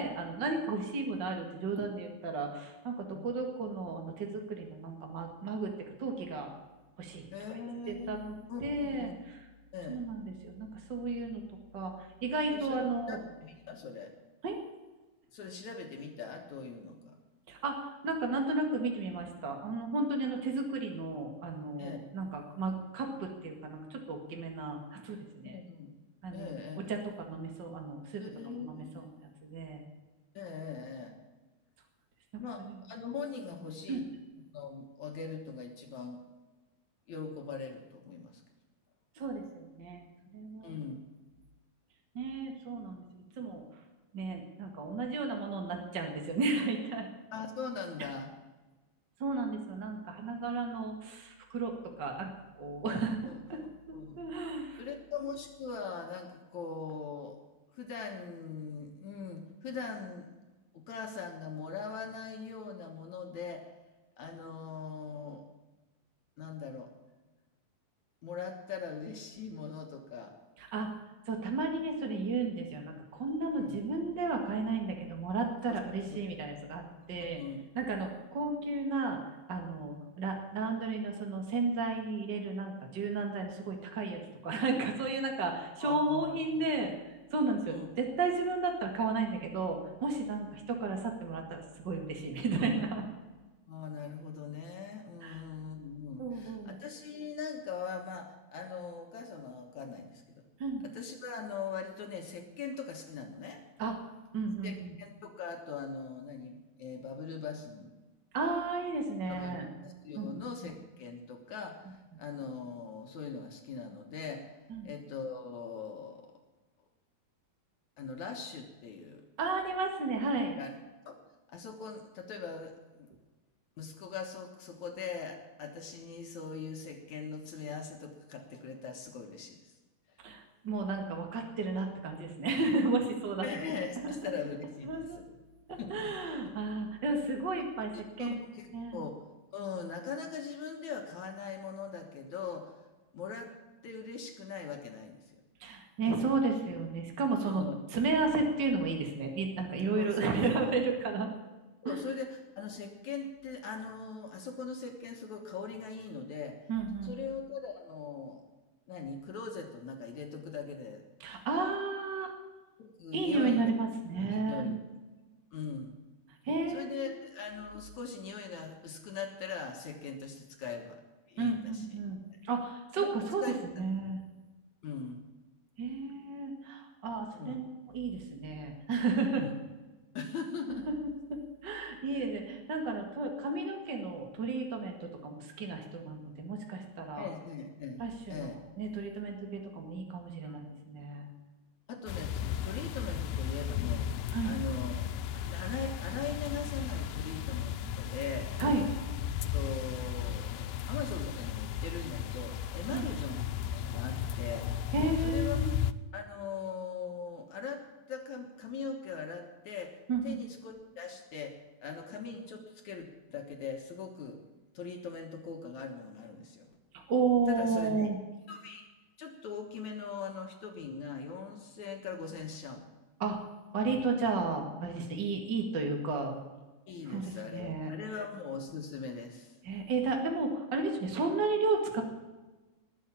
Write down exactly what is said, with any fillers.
あの何か欲しいものあるって冗談で言ったら、なんかどこどこの、あの手作りのなんかマ、マグっていうか陶器が欲しいえとか言ってたのー、うんうんうで、ん。えそうえ。なんですよ。なんかそういうのとか、意外え、そとあれ調べの、てみた、それ。はい。それ調べてみたどういうのか。あ、なんかなんとなく見てみました。あの、本当にあの手作りの、あの、ええ。なんか、まあ、カップっていうかなんかちょっと大きめな、あ、そうですね。うん。あえの、お茶え。とか飲めそう、あの、スーええ。プとかも飲めそうなやつで、ええ。ええ。ええ。なんかそれ、まあ、あの本人が欲うん。しいのをあげるのが一番喜ばれると思いますけそうですよね。それど。うは、ん。ね、そうなんですよ。いつも、ね、なんか同じようなものになっちゃうんですよね、大体。あ、そうなんだ。そうなんですよ。なんか花柄の袋とか、なんかこう、うん。それかもしくは、なんかこう、普段、うん、普段お母さんがもらわないようなもので、あのーなんだろう、もらったら嬉しいものとか、あ、そう、たまにね、それ言うんですよ。なんか、こんなの自うん、分では買えないんだけど、もらったら嬉しいみたいなやつがあって、うん、なんかあの、高級な、あの、ラ、ラウンドリーのその洗剤に入れるなんか柔軟剤のすごい高いやつとか、なんかそういうなんか消耗品で、そうなんですよ。うん。絶対自分だったら買わないんだけど、もしなんか人から去ってもらったらすごい嬉しいみたいな。ああ、なるほどね。うんうんうんうん。そうそう。私なんかは、まあ、あの、お母様はわかんないんですけど、うん。私は、あの、割とね、石鹸とか好きなのね。あ、うんうんう石ん。鹸とか、あと、あの、何、えーバブルバス、ああ、いいですバブルバね。ス用の石うんうん鹸とか、あの、そういうのが好きなので、うん。えっと、あの、ラッシュっていう、あー、ありますね。はい。あそこ、例えば、息子がそ、そこで、私にそういう石鹸の詰め合わせとか買ってくれたらすごい嬉しいです。もうなんか分かってるなって感じですね。もしそうだと。ええ、そしたら嬉しいです。ああ、でもすごいいっぱい石鹸結ね。構、うん、なかなか自分では買わないものだけど、もらって嬉しくないわけないんですよ。ね、そうですよね。しかもその詰め合わせっていうのもいいですね。いなんかいろいろ選そうそうそう。べるから。そう、それで、あの、石鹸って、あの、あそこの石鹸すごい香りがいいので、うんうん。それをただ、あの、何、クローゼットの中に入れとくだけで、ああ、いい匂いに匂いもなりますいい匂い。ね。うん。へそれえ。で、あの、少し匂いが薄くなったら、石鹸として使えばうんういいんだし。んうん。あ、そっか、そうです使い方。ね。うん。へえ。ああ、それそうなの。もいいですね。うん。いいですね。なんかあの、と髪の毛のトリートメントとかも好きな人なので、もしかしたえら、え、えラッシえ、えュのえ。ね、トリートメント系とかもいいかもしれないですね。あとね、トリートメントといえばね、はい。あの、洗い、洗い流さないトリートメントで、はい。と、アマゾンとかにも売ってるんだけど、エマルジョンっていうのがあって、へそれは、え。あのー洗ったか髪の毛を洗って、手にうんうん。少し出して、あの、髪にちょっとつけるだけですごくトリートメント効果があるものがあるんですよ。おただそれね、一ー。瓶、ちょっと大きめのあの一瓶がよんせんえんからごせんえんしちゃうの。あ、割とじゃあ、あれですね、いい、いいというか、そうですいいです、あれ。あれね。はもうおすすめです。えー、えーだ、でも、あれですね、そんなに量使っ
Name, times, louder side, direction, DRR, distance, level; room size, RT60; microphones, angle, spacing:
voice 1, 0.0-5.7 6.0-6.6 7.0-7.2 7.9-8.3 8.6-9.4 9.9-11.4 11.7-13.2 14.4-14.6 17.5-25.6 26.2-26.6 26.9-29.1 29.4-29.8 32.3-32.4 32.7-32.8 33.9-34.0 39.2-40.1 40.3-40.7 42.1-43.6 44.1-47.1 49.2-52.3 52.6-53.2 53.5-53.6 53.9-54.8 70.7-70.9 71.3-76.8 77.1-77.4 77.8-79.2 79.5-86.9 87.3-93.1 95.2-95.4 96.2-96.8 100.6-100.8 103.8-103.9 104.3-105.0 108.3-109.7 110.2-110.7 112.1-112.2 114.7-114.9 119.4-120.6 130.2-133.5 134.2-134.3 134.8-135.2 135.7-138.4 138.7-139.0 145.6-147.6 147.9-151.3 151.9-152.0 156.7-157.1 161.2-162.3 163.1-164.7 166.4-167.1 171.4-174.2 175.8-179.5 180.9-187.3 188.0-188.5 188.8-191.3 194.3-194.5 198.6-198.8 202.9-203.0 204.9-205.7 210.1-210.4 216.9-218.2 223.2-223.4 223.7-226.4 227.1-227.9 229.6-232.0, right 3 dB, 40° right, 3 dB, 2.0 m, -33 dB
voice 2, 7.3-9.1 9.7-10.0 12.5-12.8 13.1-14.1 15.3-17.2 21.8-22.0 25.4-25.9 26.3-26.9 28.2-29.0 30.3-31.2 32.4-34.0 34.5-36.2 37.1-38.4 40.6-41.0 47.3-48.3 52.9-53.7 53.9-54.2 54.8-57.4 57.7-60.3 60.7-63.7 64.2-65.5 66.4-66.9 68.2-70.3 73.6-73.8 75.7-76.2 77.2-77.6 85.8-86.7 87.7-87.9 93.7-100.5 100.9-103.6 104.6-107.9 109.3-114.6 114.8-116.3 118.0-119.3 120.6-120.7 121.1-121.2 121.5-123.1 123.8-129.8 130.1-130.2 133.4-135.2 135.8-136.1 138.2-139.2 139.5-142.8 143.1-143.5 143.8-145.4 147.4-147.8 149.9-150.4 150.6-150.8 151.8-156.6 157.0-158.4 158.9-161.0 162.8-163.7 164.3-164.8 165.5-166.0 166.7-171.0 171.3-171.9 172.3-172.4 173.0-173.1 173.4-173.5 174.8-175.2 177.3-177.6 179.4-179.5 180.1-180.9 182.1-182.3 187.2-188.6 190.4-190.8 191.9-194.1 194.4-198.5 199.5-203.4 203.7-204.7 205.2-205.6 206.1-210.0 210.2-214.4 214.7-216.8 217.5-218.1 218.5-218.9 219.2-222.9 226.9-229.6, left 5 dB, 60° left, 3 dB, 2.5 m, -41 dB
sound 1, 192.1-205.9, left 10 dB, 85° left, 2.4 m, -35 dB
19.5 x 7.2 x 8.6 m, 1.2 s
omnidirectional pair, 4.2 m